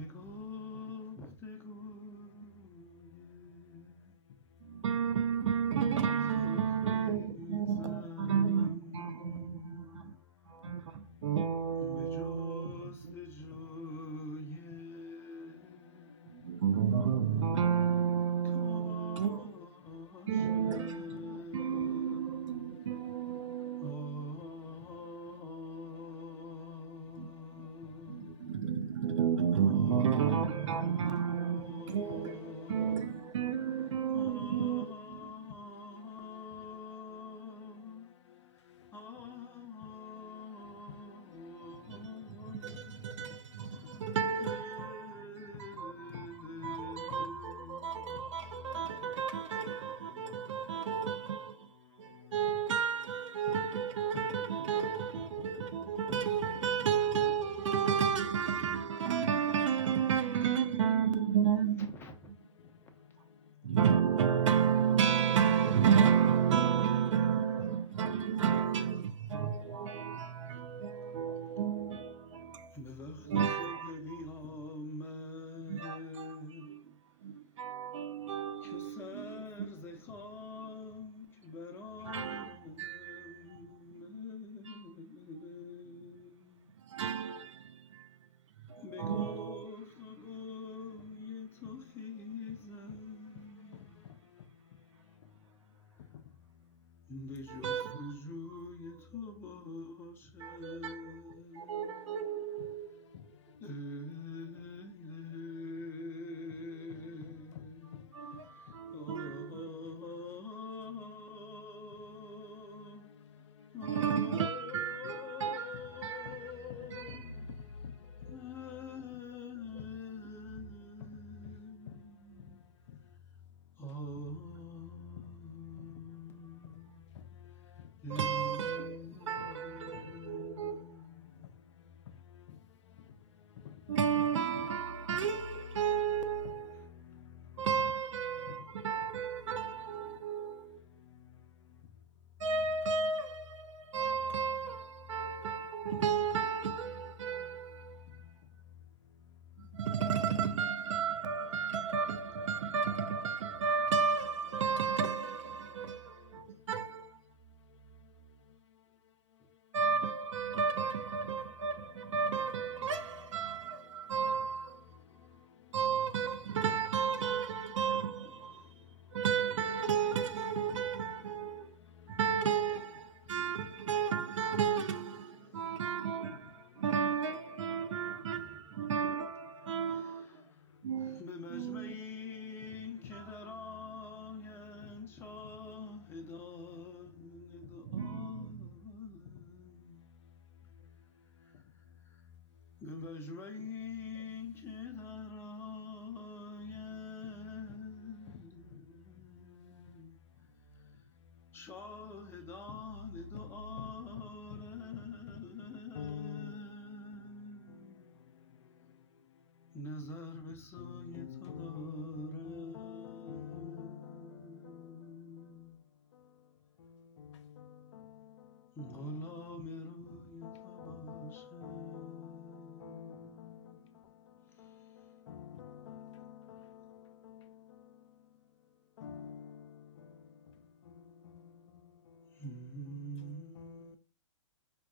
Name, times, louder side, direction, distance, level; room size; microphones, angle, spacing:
voice 1, 0.0-4.2 6.2-10.1 11.8-16.5 18.4-22.8 23.8-28.6 29.6-33.4 34.1-43.4 44.4-48.5 56.2-56.4 61.8-62.3 72.7-77.0 78.6-86.7 88.8-94.0 96.0-96.1 97.1-102.4 103.6-108.1 108.5-113.2 113.7-117.5 118.3-122.7 123.8-127.1 128.0-131.5 136.7-136.8 140.1-140.2 159.4-159.5 164.9-165.1 168.2-168.9 171.2-171.4 175.4-175.7 178.2-178.8 179.6-190.1 191.4-192.2 192.8-200.2 201.5-208.2 209.7-215.8 218.8-223.9 224.6-224.9 232.3-234.0, left 3 dB, 15° left, 0.6 m, -46 dB
voice 2, 4.6-10.1 10.5-12.7 13.0-13.1 16.3-19.5 20.3-24.3 27.2-27.3 27.6-27.7 28.1-35.2 41.9-42.0 42.6-45.1 45.6-46.1 46.6-51.7 52.0-61.9 63.6-72.7 73.3-74.2 75.7-76.3 77.2-79.7 82.1-83.4 86.9-88.1 88.7-89.6 97.5-98.1 100.4-101.0 101.6-103.0 108.1-109.7 113.8-116.5 116.9-117.2 128.1-129.0 129.3-130.8 133.9-136.9 137.6-140.8 142.4-148.0 149.6-157.1 159.7-164.8 165.7-168.6 169.1-171.7 172.1-180.3 180.8-181.2 181.5-181.9 187.9-188.5, right 7 dB, 70° right, 0.5 m, -32 dB
voice 3, 206.0-206.5 210.8-212.0 212.7-214.1 220.4-222.2 222.8-223.3 225.3-226.1 226.5-226.6 229.0-229.5 233.6-234.0, left 8 dB, 60° left, 0.5 m, -45 dB
5.2 x 2.3 x 2.3 m
hypercardioid pair, 125°, 17 cm